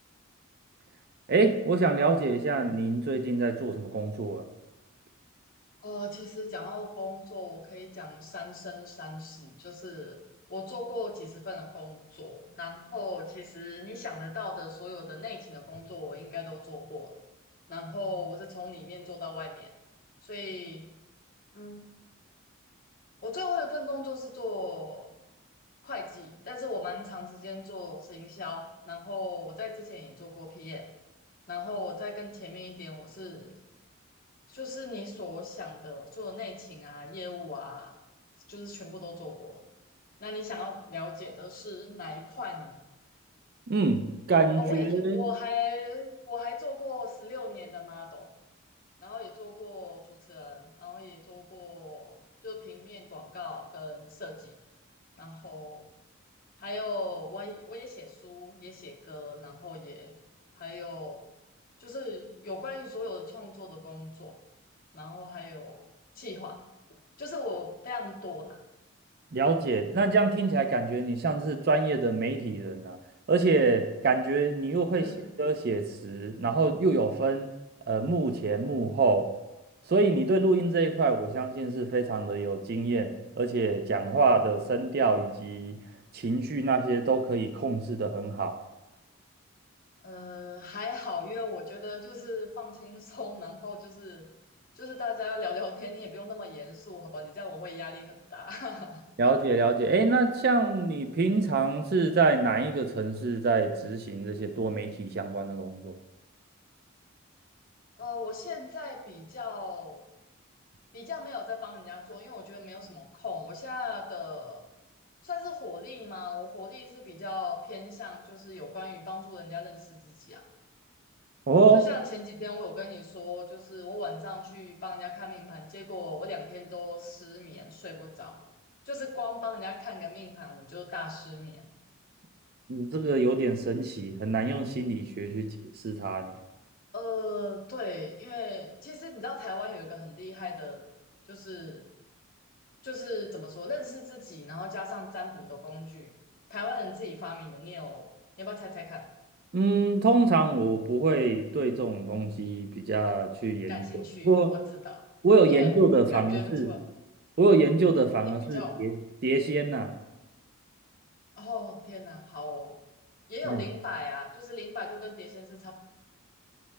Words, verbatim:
哎，我想了解一下您最近在做什么工作了？呃，其实讲到工作，我可以讲三生三世，就是我做过几十份的工作，然后其实你想得到的所有的内勤的工作，我应该都做过了，然后我是从里面做到外面，所以，嗯，我最后一份工作是做会计，但是我蛮长时间做行销，然后我在之前也做过 P M，然后我再跟前面一点，我是就是你所想的做内勤啊、业务啊，就是全部都做过。那你想要了解的是哪一块呢？嗯，感哦，我也我觉还我还做过十六年的 model，然后也做过主持人，然后也做过就平面广告跟设计，然后还有我也我也写书，也写歌，然后也还有就是有关于所有的创作的工作，然后还有企划，就是我非常多啦。了解。那这样听起来，感觉你像是专业的媒体人啊，而且感觉你又会写歌写词，然后又有分呃幕前幕后，所以你对录音这一块，我相信是非常的有经验，而且讲话的声调以及情绪那些都可以控制得很好。呃，还好，因为我觉得就是放轻松，然后就是就是大家聊聊天，你也不用那么严肃，好吧？你这样我会压力很大。了解了解，哎，那像你平常是在哪一个城市在执行这些多媒体相关的工作？呃，我现在比较比较没有在帮人家做，因为我觉得没有什么空。我现在的算是火力吗？我火力是比较偏向就是有关于帮助人家认识自己啊。就像哦，前几天我有跟你说，就是我晚上去帮人家看命盘，结果我两天都失眠，睡不着，就是光帮人家看个命盘，我就大失眠。嗯，这个有点神奇，很难用心理学去解释它呢。呃，对，因为其实你知道台湾有一个很厉害的，就是就是怎么说，认识自己，然后加上占卜的工具，台湾人自己发明的，你有你要不要猜猜看？嗯，通常我不会对这种东西比较去感研究，不兴趣？我过知道，我有研究的反感觉出来，而是，我有研究的反而是你比较碟碟仙呐、哦天哪，好哦，也有嗯，灵摆啊，就是灵摆就跟碟仙是差不多。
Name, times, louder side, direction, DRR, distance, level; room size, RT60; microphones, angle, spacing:
voice 1, 1.3-4.4 43.7-44.0 44.3-45.2 69.3-73.0 73.3-75.1 75.4-77.5 77.9-79.3 79.9-85.8 86.1-88.6 99.2-106.0 121.5-121.8 132.7-136.3 149.5-154.5 155.2-156.7 157.4-158.9 159.2-159.9 163.4-163.6, right 3 dB, 50° right, 7 dB, 0.5 m, -25 dB
voice 2, 5.8-10.2 10.5-17.2 17.7-19.7 20.2-20.8 21.5-21.9 23.2-25.1 25.8-30.8 31.5-33.5 34.5-37.9 38.5-39.6 40.2-42.7 44.5-48.3 49.0-52.2 52.4-54.5 55.2-55.9 56.6-60.1 60.6-61.2 61.8-64.4 64.9-65.8 66.2-66.6 67.2-68.6 75.0-75.3 90.0-94.2 94.8-99.0 108.0-110.0 110.9-114.6 115.2-120.4 121.7-128.4 128.9-131.7 136.9-140.8 141.3-141.8 142.8-146.1 146.5-148.1 148.4-149.1 153.7-155.0 155.5-155.8 156.1-156.8 158.5-158.8 161.4-162.7 163.3-165.7, left 3 dB, 45° left, 0 dB, 1.0 m, -38 dB
11.5 x 4.5 x 2.2 m, 0.99 s
head